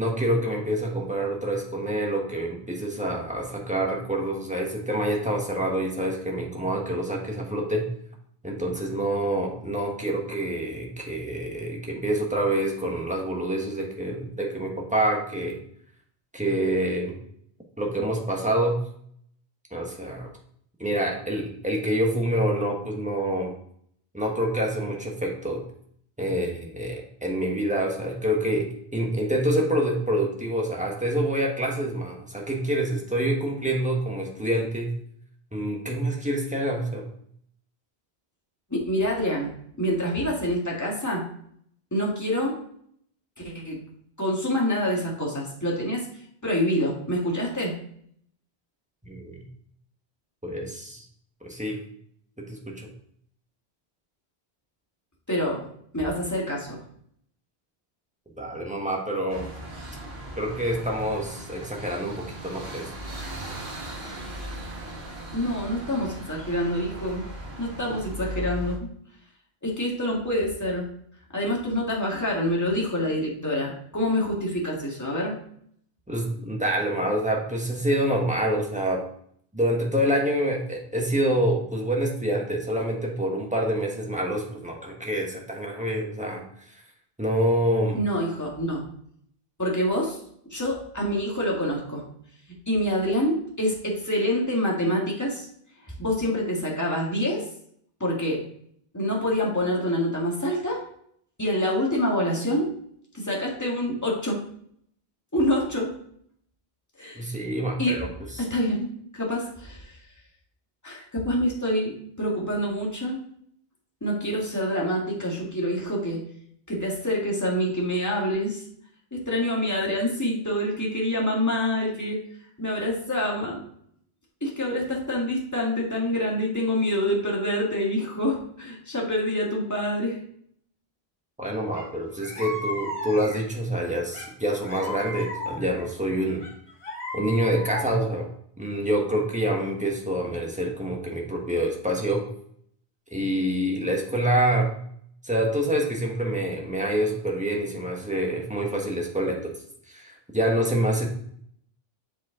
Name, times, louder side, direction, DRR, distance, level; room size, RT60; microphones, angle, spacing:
voice 1, 0.0-7.9 8.4-15.6 16.3-17.2 17.8-18.8 19.7-20.3 20.8-23.5 24.1-25.6 26.2-34.9 35.5-37.1 49.0-49.4 50.4-51.0 51.4-51.8 52.4-52.9 58.4-59.5 60.4-62.9 76.1-79.1 79.5-86.8 87.2-88.0 107.1-108.1 108.3-108.4 131.4-136.4 137.1-138.3 138.6-142.2 143.1-144.7 145.2-149.5 149.9-151.1, right 1 dB, 5° right, -1 dB, 1.3 m, -27 dB
voice 2, 38.7-39.5 39.8-41.3 41.9-42.6 43.4-43.8 44.2-46.1 46.4-47.8 55.3-55.6 55.9-56.8 65.3-67.2 67.6-68.9 69.6-70.9 71.3-75.4 87.9-88.8 89.6-90.2 90.5-92.0 92.7-95.5 96.0-97.4 98.0-98.4 98.9-100.8 101.4-102.7 103.1-104.4 105.3-105.9 107.0-107.3 107.8-108.0 108.4-110.0 110.8-113.2 114.0-116.2 116.7-118.6 119.1-122.2 122.6-123.6 124.4-130.2, equal, 15° left, -3 dB, 1.8 m, -26 dB
sound 1, 59.3-68.8, right 1 dB, 65° right, 1.7 m, -38 dB
sound 2, 131.7-131.9 132.2-133.6 134.1-135.9 136.4-138.2, left 1 dB, 60° left, 1.6 m, -35 dB
7.3 x 5.2 x 3.7 m, 0.66 s
omnidirectional pair, 1.1 m